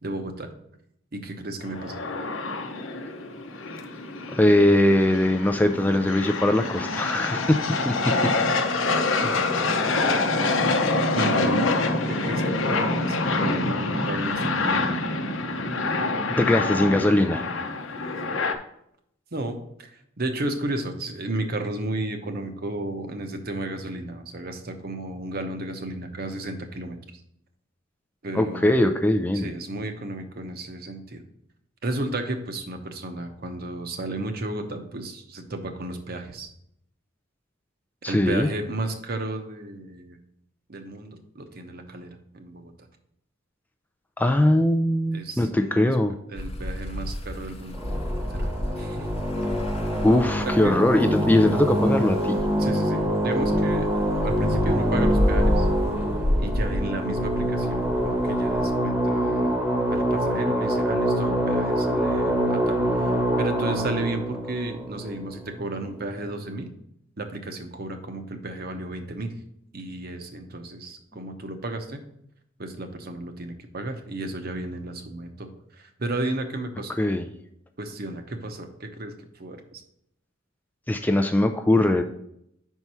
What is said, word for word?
de Bogotá. ¿Y qué crees que me pasó? Eh, no sé, te salió un servicio para la costa. No, ¿qué crees que pagué más? Pagué más. Te quedaste sin gasolina. No, de hecho es curioso, s- mi carro es muy económico en ese tema de gasolina, o sea, gasta como un galón de gasolina cada sesenta kilómetros, Ok, pero ok, sí, bien. es muy económico en ese sentido. Resulta que pues una persona cuando sale mucho de Bogotá pues se topa con los peajes. El Sí. peaje más caro de- del mundo lo tiene La Calera en Bogotá. Ah, Es no te un creo. el peaje más caro del mundo, literal. Uf, qué Aunque horror. ¿Y, te- y eso te toca pagarlo a ti? sí, sí, sí. Digamos que al principio uno paga los peajes y ya en la misma aplicación como que ya descuenta al pasajero, le dice, ah, listo, el peaje sale a tal. Pero entonces sale bien porque, no sé, digamos, si te cobran un peaje de doce mil, la aplicación cobra como que el peaje valió veinte mil. Y es entonces, como tú lo pagaste, pues la persona lo tiene que pagar. Y eso ya viene en la suma de todo. Pero adivina qué me pasó. Ok. Cuestiona, ¿qué pasó? ¿Qué crees que pudo haber pasado? Es que no se me ocurre.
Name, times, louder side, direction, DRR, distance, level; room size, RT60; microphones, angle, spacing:
voice 1, 0.0-0.5 1.1-2.0 9.2-9.4 9.7-9.9 11.1-11.8 12.0-14.9 19.3-27.0 28.2-28.9 29.3-31.2 31.8-36.5 38.1-40.2 40.7-42.7 45.1-46.0 46.3-47.8 48.3-49.1 50.4-50.7 52.6-53.9 54.2-55.7 56.4-59.6 59.9-66.7 67.2-69.3 69.7-72.0 72.6-77.0 77.8-79.1 79.4-79.8, right 2 dB, 50° right, 6 dB, 0.9 m, -33 dB
sound 1, 1.6-18.5, left 3 dB, 75° left, 0.7 m, -26 dB
voice 2, 4.3-8.3 9.5-9.8 16.4-17.5 28.3-29.5 38.0-38.5 44.2-46.1 50.0-52.4 77.0-77.2 80.9-82.0, left 1 dB, 10° left, 6 dB, 0.3 m, -21 dB
sound 2, 46.3-58.7, equal, 30° left, 0.7 m, -30 dB
sound 3, 47.7-65.9, equal, 10° right, 1.0 m, -25 dB
5.6 x 4.6 x 5.5 m, 0.74 s
head